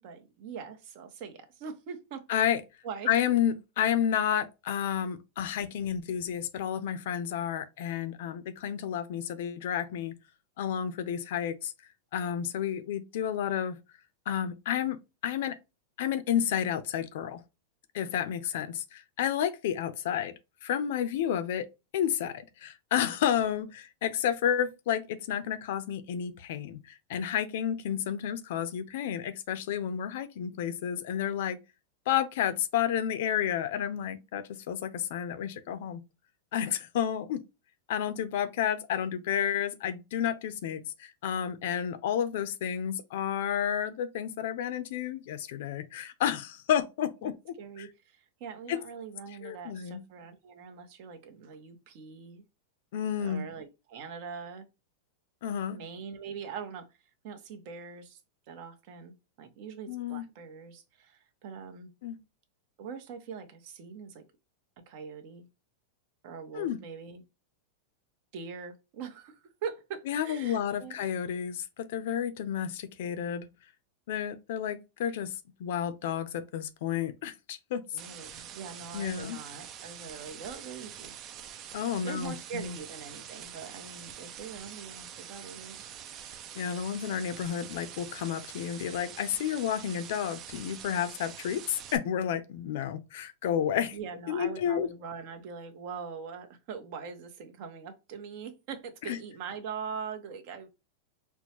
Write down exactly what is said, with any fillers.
But yes, I'll say yes. I Why? I am I am not, um, a hiking enthusiast, but all of my friends are, and, um, they claim to love me, so they drag me along for these hikes. Um, so we we do a lot of, um I'm I'm an I'm an inside outside girl, if that makes sense. I like the outside from my view of it inside, um, except for, like, it's not gonna cause me any pain, and hiking can sometimes cause you pain, especially when we're hiking places and they're like, "Bobcats spotted in the area," and I'm like, "That just feels like a sign that we should go home." I don't I don't do bobcats, I don't do bears, I do not do snakes, um, and all of those things are the things that I ran into yesterday. That's scary. Yeah, we don't It's really run into that stuff terrifying. around here unless you're, like, in the UP or, Mm, like, Canada, uh-huh. Maine, maybe, I don't know. We don't see bears that often, like, usually it's Mm, black bears, but, um, mm, the worst I feel like I've seen is, like, a coyote or a wolf hmm. maybe. Deer. We have a lot of coyotes, but they're very domesticated. They're they're like they're just wild dogs at this point. Just Really? Yeah, no, ours are yeah. not. Ours are like, "Oh, there you see." Oh, They're more no. scared of you than anything, but, I mean, if they're around you, they bother you. Yeah, the ones in our neighborhood, like, will come up to you and be like, "I see you're walking a dog. Do you perhaps have treats?" And we're like, "No, go away." Yeah, no, And I they would probably do. run. I'd be like, "Whoa, what why is this thing coming up to me? It's gonna eat my dog." Like, I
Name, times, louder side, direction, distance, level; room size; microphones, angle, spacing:
voice 1, 0.0-2.3 2.8-3.1 47.2-52.4 53.2-54.6 55.7-56.9 57.2-58.2 58.5-61.9 62.8-64.2 64.9-65.5 66.2-67.2 68.3-71.0 77.9-81.1 82.0-85.8 93.9-100.7, right 6 dB, 50° right, 0.9 m, -42 dB
voice 2, 2.3-2.6 3.1-10.1 10.6-11.7 12.1-13.8 14.3-15.0 15.2-15.6 16.0-17.4 17.9-20.3 20.6-21.7 21.9-31.6 32.1-36.0 36.5-37.4 37.9-47.9 48.7-48.8 49.4-50.0 52.9-53.5 55.4-55.8 59.9-60.2 62.0-62.2 66.6-66.8 70.1-73.5 74.1-75.3 75.6-77.8 78.9-79.4 81.7-82.8 86.6-94.0 94.3-94.9 99.1-99.2, left 9 dB, 65° left, 0.5 m, -31 dB
sound 1, 78.0-92.0, right 9 dB, 30° right, 0.4 m, -45 dB
4.4 x 2.2 x 2.9 m
supercardioid pair, 150°, 0 cm